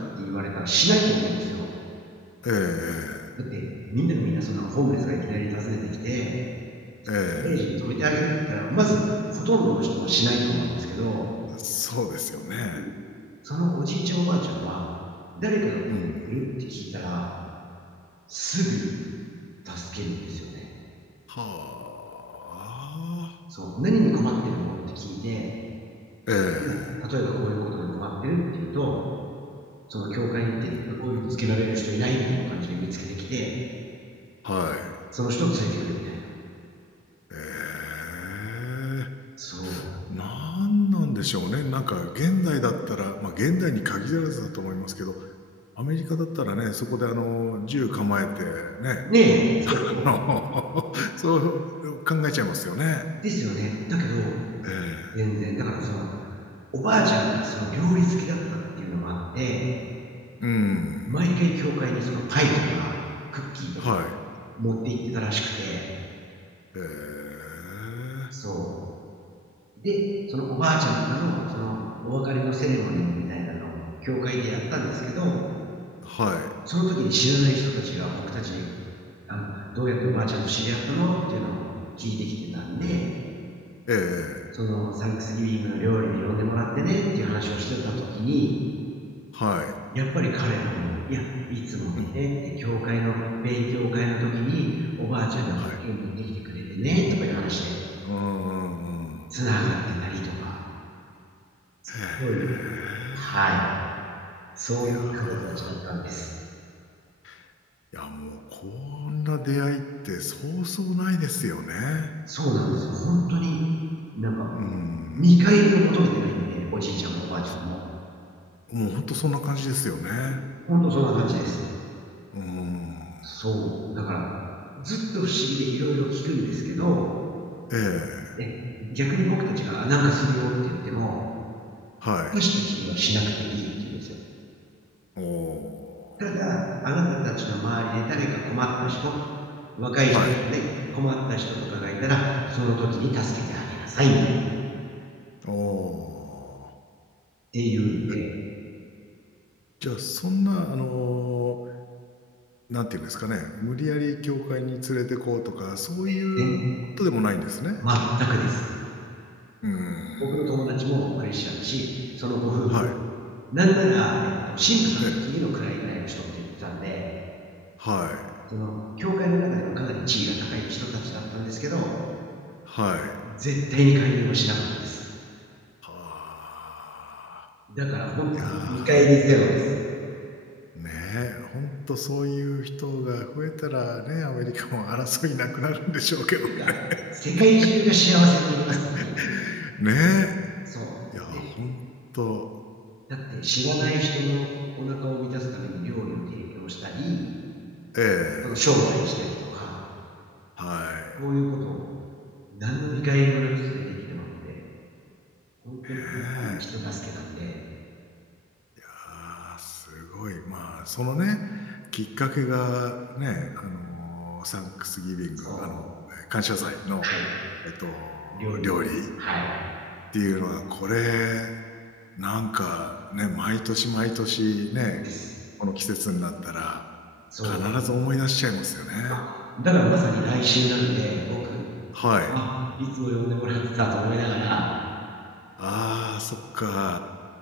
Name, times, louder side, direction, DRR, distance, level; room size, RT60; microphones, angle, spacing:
voice 1, 0.2-1.7 3.3-3.6 3.9-6.3 7.3-9.0 9.3-11.2 12.7-12.8 13.4-14.8 15.3-15.8 16.3-16.4 16.7-17.3 18.3-18.9 19.6-20.7 23.5-25.5 26.6-26.7 27.0-29.0 29.9-33.5 35.1-36.2 39.4-39.9 49.1-49.4 49.7-50.0 53.2-54.4 55.1-56.1 56.7-59.6 61.1-62.9 63.3-63.8 64.6-65.8 68.3-68.7 69.8-70.0 70.3-73.8 74.0-75.4 76.7-78.6 79.3-81.6 82.0-83.1 84.5-88.5 89.9-91.2 91.5-92.3 92.6-97.7 99.3-100.6 102.2-102.4 103.1-103.7 104.6-106.3 112.3-113.6 114.1-114.5 115.1-117.8 120.2-120.3 120.7-121.6 123.2-124.2 124.8-127.1 128.4-128.5 128.8-131.2 132.3-134.2 136.2-139.2 139.8-140.2 140.4-140.6 140.9-144.4 147.5-148.3 156.1-156.5 157.8-158.6 160.2-162.7 163.5-167.0 168.5-171.9 173.4-175.0 177.7-178.3 178.7-179.6 186.6-186.7 187.2-189.1 190.7-190.9 191.3-191.4 193.1-197.3 198.4-199.8 201.2-201.8 202.5-204.6 205.6-207.5 215.4-215.7 217.0-217.2 218.3-218.7 219.2-219.5 225.0-225.2 227.3-227.6 229.1-229.2 229.6-231.6 232.3-232.4 232.8-234.7, right 1 dB, 55° right, -3 dB, 1.7 m, -25 dB
voice 2, 2.4-3.4 7.1-7.6 11.5-12.9 15.9-16.4 21.3-23.4 26.3-27.0 30.6-30.9 34.4-35.0 37.3-39.1 39.6-45.1 45.8-49.1 49.7-53.0 54.6-55.2 60.4-61.2 63.8-64.2 66.7-68.3 76.0-76.5 83.9-84.5 89.3-89.8 91.9-92.2 95.6-95.8 98.0-99.3 101.9-103.4 104.8-105.8 107.2-107.4 107.9-112.1 114.5-115.3 117.5-117.6 118.7-120.4 122.3-123.4 127.7-128.4 132.0-132.4 135.2-136.2 140.1-140.4 145.4-146.7 149.8-151.6 152.7-156.7 157.0-157.8 159.6-160.4 162.7-162.9 165.0-165.2 167.8-168.3 172.7-173.2 175.8-177.5 178.4-179.0 180.7-187.0 188.7-190.4 191.1-191.8 192.1-192.5 197.9-198.7 200.6-201.2 205.8-206.7 208.8-217.1 217.6-219.1 220.1-221.6 222.2-225.0 225.6-226.9 227.4-229.2 231.9-232.4 235.6-237.0, left 4 dB, 70° left, 10 dB, 0.5 m, -28 dB
18.5 x 7.7 x 3.3 m, 2.5 s
head